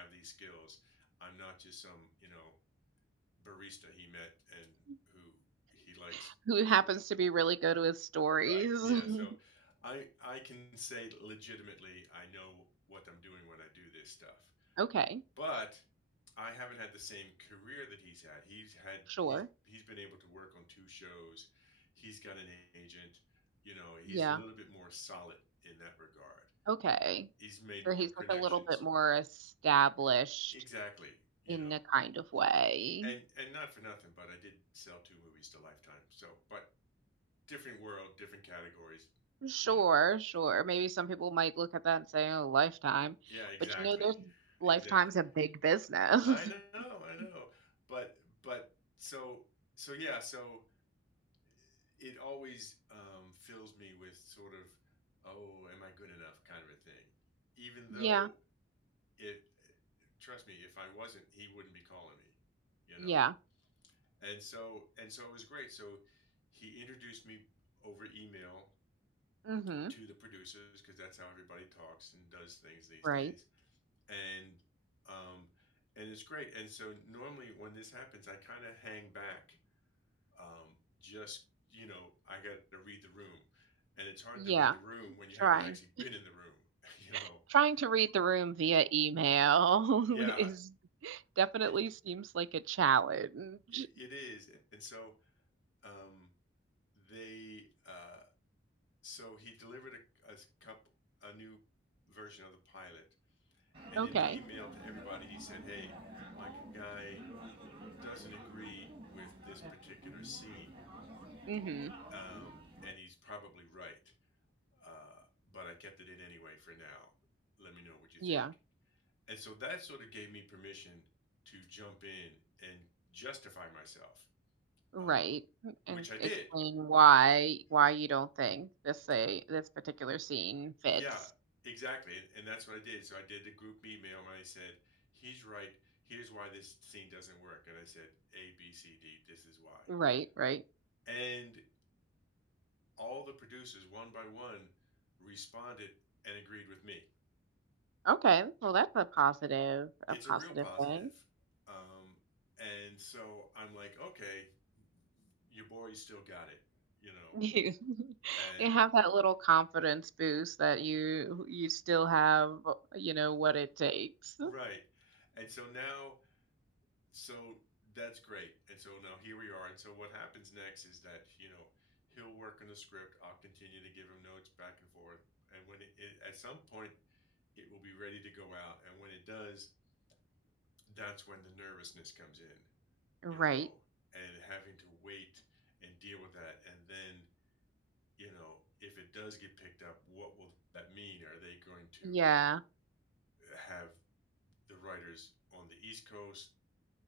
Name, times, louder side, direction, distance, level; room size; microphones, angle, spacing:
voice 1, 0.0-2.5 3.4-4.8 5.1-5.4 5.7-6.3 6.8-6.9 8.4-12.6 12.9-14.7 15.4-15.8 16.4-23.1 23.6-25.4 25.6-26.5 27.4-28.8 30.5-31.2 31.4-31.8 33.0-36.6 37.5-39.1 39.6-39.9 43.3-45.0 46.2-48.6 49.0-49.4 49.8-50.6 51.5-54.8 55.2-57.1 57.6-58.3 59.2-59.7 60.2-62.3 62.9-63.2 64.2-66.3 66.5-67.5 67.8-68.6 69.9-73.4 74.1-74.6 75.0-79.6 80.3-81.4 81.7-87.4 90.1-90.5 93.7-95.1 95.8-96.3 97.0-98.3 99.0-100.8 101.2-101.6 102.1-103.0 103.6-107.2 108.0-110.7 112.1-114.1 114.7-117.1 117.6-118.4 119.3-121.0 121.5-124.3 125.0-125.3 125.9-126.5 130.8-131.3 131.6-139.9 141.1-141.6 143.0-144.7 145.2-145.9 146.2-147.0 150.1-151.2 151.7-152.2 152.6-154.5 154.9-156.6 157.0-157.4 158.3-158.7 164.4-166.1 167.1-167.6 167.8-175.2 175.5-176.9 177.6-179.7 180.9-182.6 183.3-183.7 184.1-185.4 185.8-187.3 188.2-192.3 193.4-194.0 194.7-196.5, left 2 dB, 80° left, 2.3 m, -49 dB
voice 2, 6.1-9.3 14.8-15.2 19.2-19.5 24.1-24.4 26.7-27.3 27.9-30.5 31.5-33.1 39.4-43.2 43.8-44.1 44.6-46.4 57.9-58.3 63.0-63.3 69.4-69.9 73.0-73.3 84.4-84.8 85.4-85.8 87.1-90.5 91.0-93.9 104.0-104.4 111.5-111.9 118.2-118.5 124.9-126.3 126.5-131.0 139.9-140.6 148.0-151.1 157.3-164.5 183.2-183.7 192.0-192.6, right 7 dB, 85° right, 0.4 m, -31 dB
sound 1, 103.7-112.9, right 1 dB, 25° right, 1.9 m, -51 dB
11.0 x 4.0 x 3.9 m
head